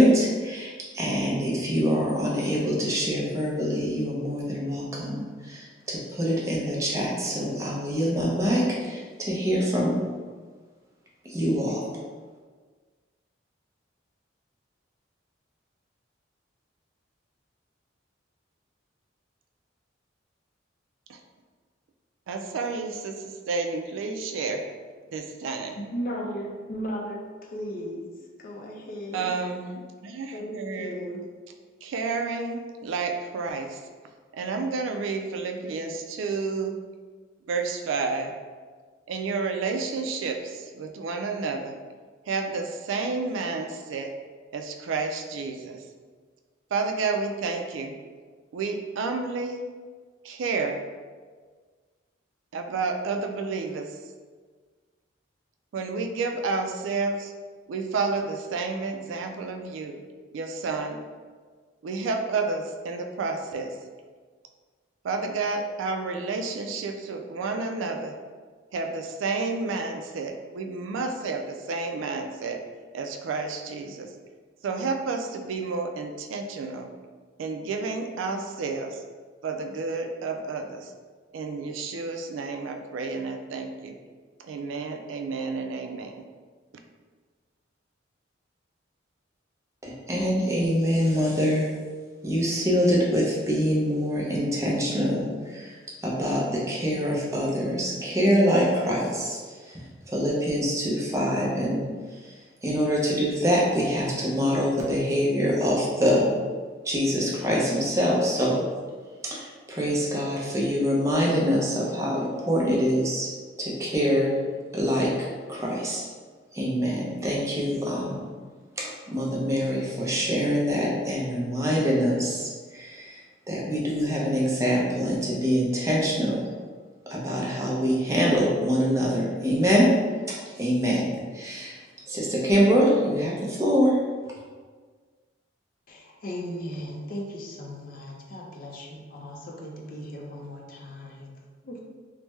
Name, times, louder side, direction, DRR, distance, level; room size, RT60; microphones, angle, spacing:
voice 1, 0.0-10.0 11.2-11.8 89.8-91.7 92.2-106.3 106.8-108.6 109.2-113.3 113.6-116.1 116.5-118.3 118.8-123.2 123.5-126.4 127.1-129.9 130.3-134.0, equal, 15° right, -4 dB, 0.6 m, -25 dB
voice 2, 22.3-24.6 25.1-25.7 29.1-31.0 31.8-33.9 34.3-36.8 37.4-38.4 39.1-41.8 42.3-44.2 44.5-45.9 46.7-48.0 48.5-49.6 50.2-50.8 52.5-54.1 55.7-57.3 57.7-60.0 60.3-61.0 61.8-63.8 65.0-68.2 68.7-72.6 72.9-74.2 74.6-76.9 77.4-79.0 79.4-80.9 81.3-84.0 84.4-86.3 86.7-86.8, right 4 dB, 85° right, 5 dB, 0.3 m, -30 dB
voice 3, 25.8-28.1 28.4-29.3 30.3-31.2 135.9-141.3 141.6-141.8, equal, 45° left, 0 dB, 0.5 m, -36 dB
3.2 x 2.1 x 3.1 m, 1.5 s
head